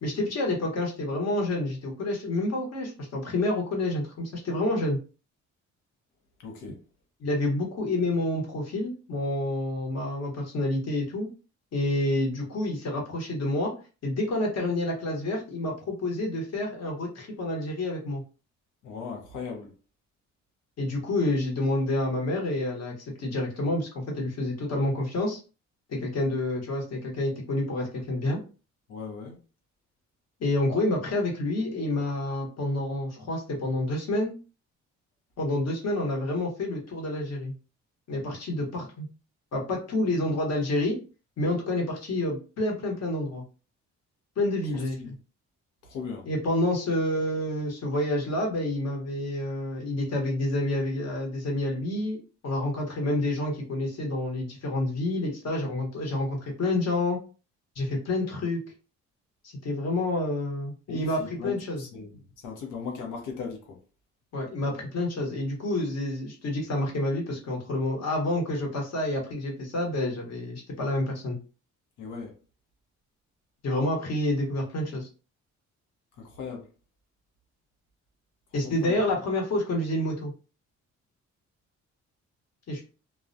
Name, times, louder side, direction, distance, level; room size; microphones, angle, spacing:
voice 1, 0.0-5.0 7.2-11.3 11.7-13.7 14.0-18.2 20.8-25.4 25.9-28.4 30.4-34.4 35.4-37.5 38.1-39.1 39.5-41.0 41.4-43.4 44.4-45.1 46.3-57.2 57.8-58.6 59.6-61.8 64.3-71.4 73.6-75.1 78.5-80.3 82.7-82.8, left 1 dB, 60° left, 1.1 m, -28 dB
voice 2, 6.4-6.8 18.8-19.7 28.9-29.4 45.0-45.1 45.8-46.3 60.9-63.8 72.0-72.3 76.2-76.7 78.6-79.0, left 5 dB, 85° left, 0.8 m, -38 dB
2.3 x 2.1 x 2.5 m
cardioid pair, 90°, 30 cm